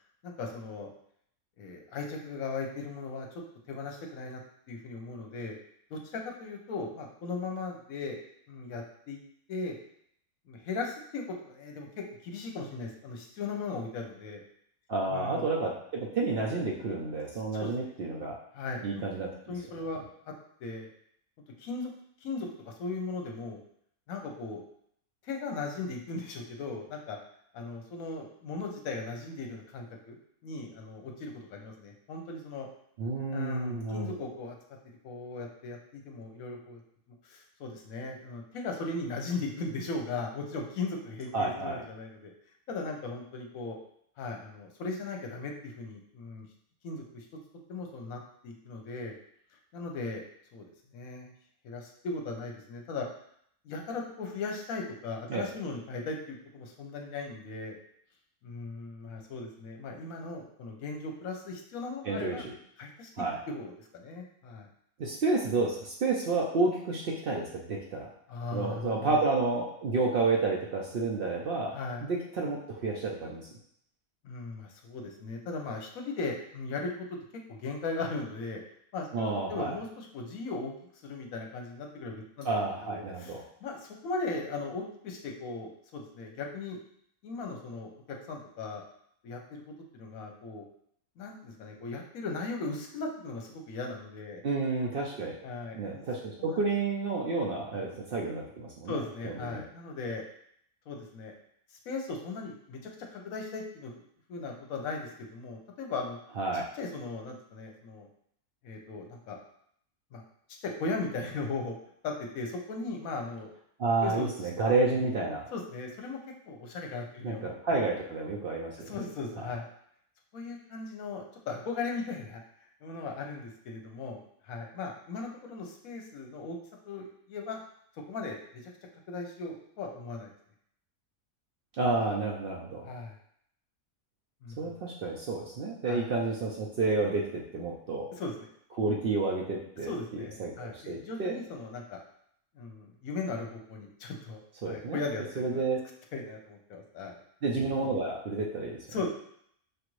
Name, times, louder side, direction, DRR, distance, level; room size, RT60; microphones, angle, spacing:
voice 1, 0.2-0.9 1.6-3.4 3.7-4.4 4.7-5.6 5.9-8.2 8.5-9.2 9.5-9.8 10.5-14.4 15.1-15.5 17.5-17.9 18.5-18.8 19.5-20.3 20.6-20.9 21.6-21.9 22.2-23.6 24.1-24.6 25.2-27.2 27.5-30.2 30.4-32.7 33.3-34.6 35.0-36.8 37.2-42.3 42.7-43.8 44.2-46.5 46.8-47.3 47.7-49.1 49.7-50.2 50.5-51.3 51.6-53.0 53.6-57.8 58.4-62.5 62.8-64.7 68.3-69.1 71.7-72.0 74.2-77.2 77.5-78.6 78.9-80.7 81.0-82.5 82.8-86.8 87.2-87.9 88.3-88.8 89.2-90.7 91.2-94.4 95.4-96.0 96.4-96.6 97.7-97.9 98.9-100.2 100.9-101.3 101.9-102.8 103.1-104.0 104.3-106.2 106.5-108.1 108.6-109.4 110.1-110.2 110.6-111.7 112.0-113.5 114.0-114.5 114.9-115.0 115.5-116.2 116.5-117.5 118.9-119.7 120.3-122.4 122.8-124.2 124.4-126.6 126.8-127.6 128.1-128.4 129.1-130.3 132.0-132.1 132.8-133.1 134.4-134.7 135.8-136.0 138.2-138.5 139.8-142.0 142.5-144.4 144.6-145.7 146.1-147.2 148.9-149.1, left 3 dB, 70° left, 2 dB, 1.1 m, -38 dB
voice 2, 14.9-18.4 18.8-19.3 33.0-34.1 41.3-41.8 55.3-55.5 62.1-62.5 63.2-63.4 65.0-68.1 68.5-71.7 72.0-73.5 79.1-79.7 82.4-83.4 94.4-95.4 95.7-99.6 106.4-106.6 113.8-115.4 117.2-119.0 131.8-132.8 134.6-138.1 138.8-139.9 140.4-141.4 144.6-145.0 145.4-145.8 147.4-148.8, right 3 dB, 75° right, -2 dB, 0.5 m, -30 dB
5.0 x 2.5 x 3.0 m, 0.67 s
omnidirectional pair, 1.6 m